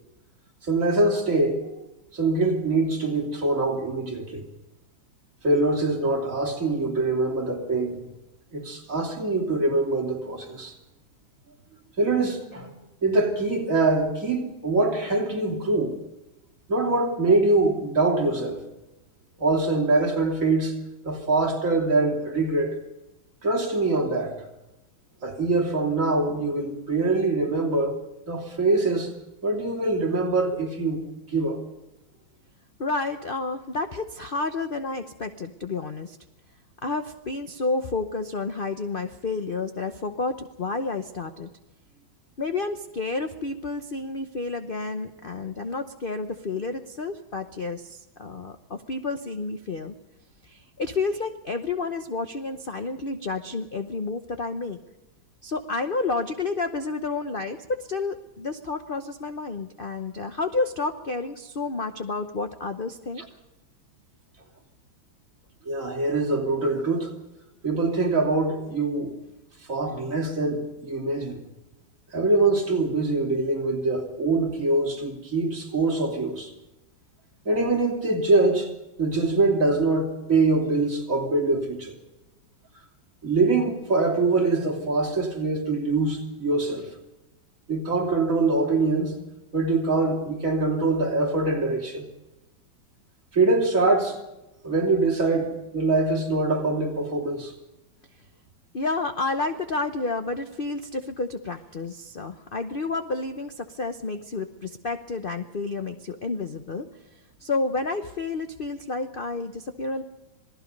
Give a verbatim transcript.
Some lessons stay, some guilt needs to be thrown out immediately. Failures is not asking you to remember the pain, it's asking you to remember the process. Failure is, is the key, uh, keep what helped you grow, not what made you doubt yourself. Also, embarrassment fades the faster than regret. Trust me on that. A year from now, you will barely remember the faces, but you will remember if you give up. Right, uh, that hits harder than I expected, to be honest. I have been so focused on hiding my failures that I forgot why I started. Maybe I'm scared of people seeing me fail again, and I'm not scared of the failure itself, but yes, uh, of people seeing me fail. It feels like everyone is watching and silently judging every move that I make. So I know logically they're busy with their own lives, but still, this thought crosses my mind. And uh, how do you stop caring so much about what others think? Yeah, here is the brutal truth. People think about you far less than you imagine. Everyone's too busy dealing with their own chaos to keep scores of yours. And even if they judge, the judgment does not pay your bills or build your future. Living for approval is the fastest way to lose yourself. You can't control the opinions, but you can't you can control the effort and direction. Freedom starts when you decide your life is not a public performance. Yeah, I like that idea, but it feels difficult to practice. Uh, I grew up believing success makes you respected and failure makes you invisible. So when I fail, it feels like I disappear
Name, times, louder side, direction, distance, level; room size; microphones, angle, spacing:
voice 1, 0.6-1.8 2.1-4.5 5.4-8.0 8.5-10.7 12.0-12.7 13.0-16.0 16.7-18.6 19.4-20.8 21.0-22.8 23.4-24.4 25.2-28.0 28.3-29.1 29.4-31.6 65.7-67.1 67.6-69.1 69.7-71.4 72.1-76.5 77.5-78.7 79.0-82.0 83.2-86.9 87.7-89.1 89.5-92.1 93.3-94.2 94.6-97.5, right 3 dB, 40° right, 3.5 m, -24 dB
voice 2, 32.8-36.2 36.8-41.5 42.4-49.9 50.4-54.8 55.4-63.2 98.7-106.9 107.4-110.0, left 3 dB, 40° left, 0.8 m, -30 dB
27.0 x 19.0 x 5.3 m
omnidirectional pair, 2.1 m